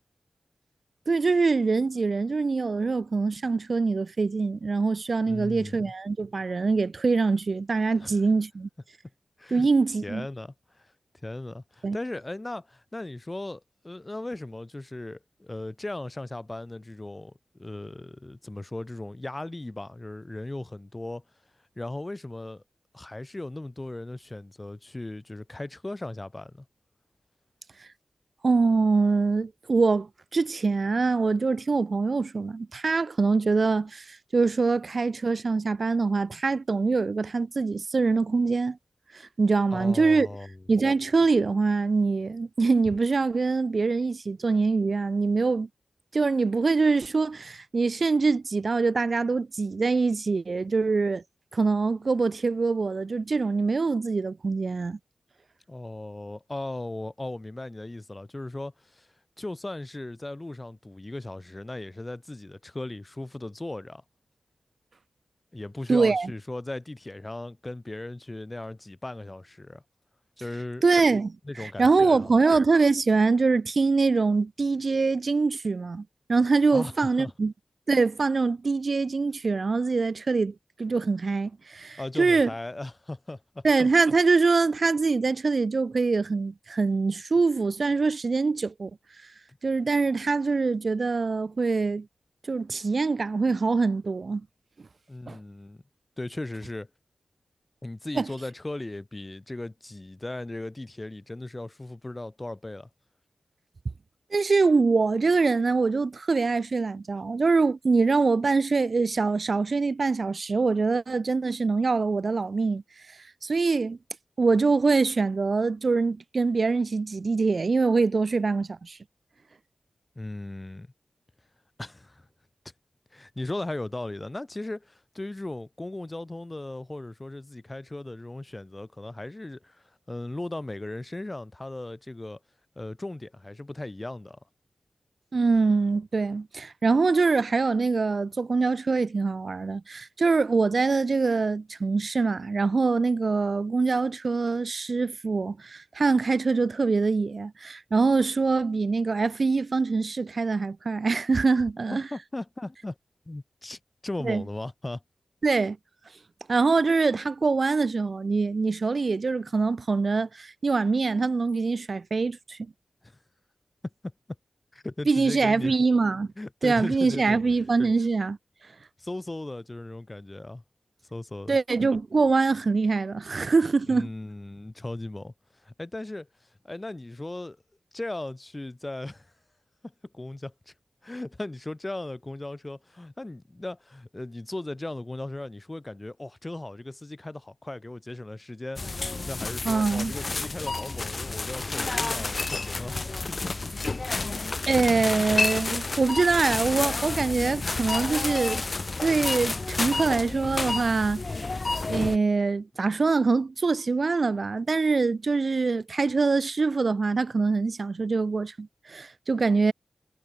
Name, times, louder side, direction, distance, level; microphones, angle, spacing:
voice 1, 1.1-8.7 9.5-10.3 11.8-12.0 28.4-38.8 39.4-40.3 40.7-45.7 46.1-51.2 51.5-55.0 65.9-66.3 70.8-76.0 76.3-77.5 77.9-82.5 83.6-88.9 89.6-92.1 92.5-94.4 95.3-95.4 98.2-98.3 104.3-112.8 113.4-114.0 114.4-119.0 135.3-152.0 154.2-154.4 155.4-155.8 156.5-162.6 165.1-166.3 166.6-168.4 171.5-174.1 189.6-190.1 194.7-198.6 199.0-201.2 201.9-209.7, right 4 dB, 55° right, 1.8 m, -24 dB
voice 2, 5.2-5.8 8.0-8.2 9.4-9.7 10.0-10.9 11.2-21.2 21.8-22.6 22.9-26.7 39.7-40.6 55.7-59.1 59.4-64.0 65.5-69.8 70.4-70.9 71.4-72.3 76.7-77.3 82.0-83.7 95.1-95.8 96.2-96.9 97.8-102.9 120.2-120.9 121.8-122.3 123.1-132.4 132.8-134.4 152.1-153.0 153.3-155.0 163.0-163.2 164.7-165.7 166.4-167.4 169.0-170.6 171.1-171.6 173.9-175.3 175.6-176.3 176.6-177.6 177.9-179.3 180.1-180.7 181.0-188.8 189.2-193.5 195.1-195.3, left 2 dB, 25° left, 5.6 m, -37 dB
sound 1, 188.8-202.2, left 3 dB, 40° left, 1.6 m, -30 dB
wide cardioid pair, 95°, 0 cm